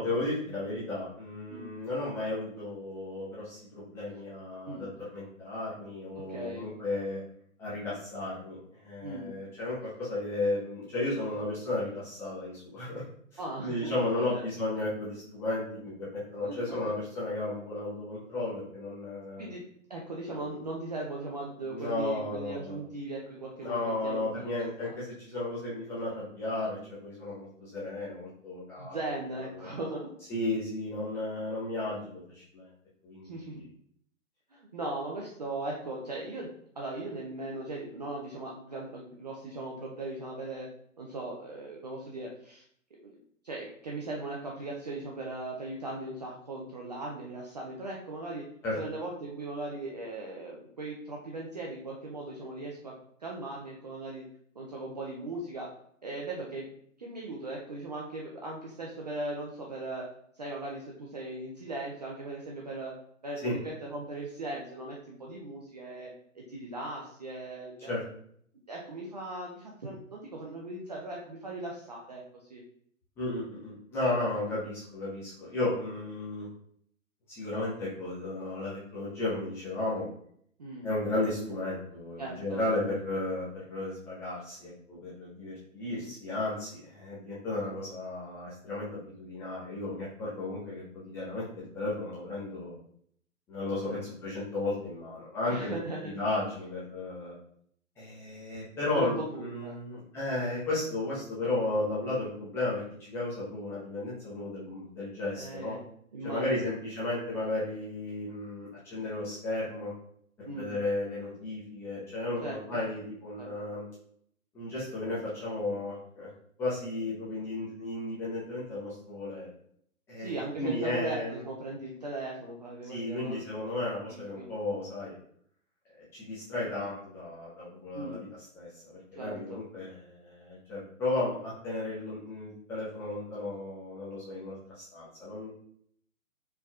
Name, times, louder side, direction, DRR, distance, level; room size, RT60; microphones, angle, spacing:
voice 1, 0.0-7.2 7.6-13.0 13.6-16.1 16.3-19.5 21.7-22.8 23.6-29.0 29.5-29.7 30.3-32.7 33.0-33.6 48.6-48.7 63.4-63.5 67.9-68.0 73.2-76.5 77.3-80.0 80.8-92.8 93.5-95.7 96.0-97.3 98.0-105.7 106.2-109.9 110.4-113.8 114.5-116.3 116.6-119.5 120.1-121.4 122.9-125.1 126.1-128.3 128.5-135.5, left 2 dB, 5° left, -9 dB, 0.8 m, -34 dB
voice 2, 6.3-6.7 9.0-9.3 13.4-13.9 14.3-14.4 15.0-15.1 16.5-16.8 19.4-19.6 19.9-25.0 28.8-30.1 33.2-33.6 34.5-40.7 41.0-42.6 43.0-43.1 43.4-48.4 48.8-52.9 53.2-54.2 54.6-55.7 56.0-56.7 57.0-60.1 60.3-62.9 63.2-66.1 66.3-67.9 68.7-72.6 73.5-73.6 80.6-80.9 82.2-82.6 85.9-86.1 93.9-94.0 95.4-96.1 98.9-100.0 105.4-105.8 106.1-106.7 110.5-110.7 112.4-112.8 113.4-113.5 120.2-123.4 124.1-124.5 127.9-128.2 129.1-129.6, right 2 dB, 30° right, -2 dB, 0.5 m, -38 dB
4.5 x 3.6 x 2.4 m, 0.66 s
hypercardioid pair, 155°, 40 cm